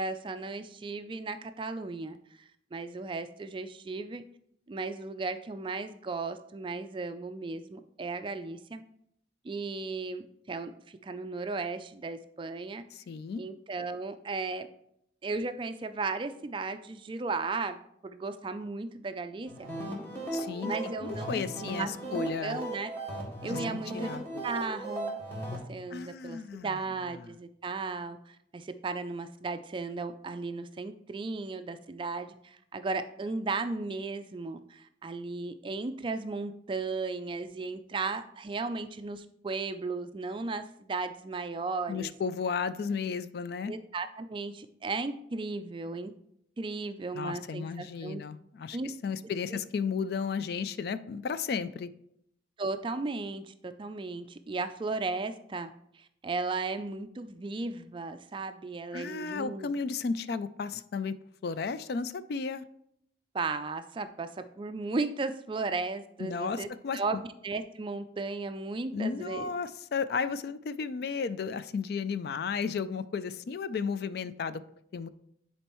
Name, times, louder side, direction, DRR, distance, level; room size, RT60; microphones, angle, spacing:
voice 1, 0.0-4.2 4.7-8.8 9.4-12.8 13.4-14.7 15.2-17.8 18.0-19.7 20.6-21.4 21.8-22.9 23.4-24.1 24.4-25.2 25.5-42.1 43.7-46.1 46.6-48.2 48.7-48.9 49.5-49.6 52.6-59.7 63.3-69.5, right 3 dB, 25° right, 10 dB, 0.3 m, -35 dB
voice 2, 12.9-13.4 20.3-20.7 21.0-22.6 23.4-24.5 25.9-26.8 27.2-27.3 41.9-43.7 47.1-51.9 58.9-61.2 61.4-62.6 66.2-67.0 68.9-74.6 74.9-75.1, left 5 dB, 55° left, 14 dB, 0.3 m, -34 dB
sound 1, 19.4-25.6, right 1 dB, 15° left, 1.7 m, -37 dB
9.9 x 4.4 x 3.0 m, 0.73 s
head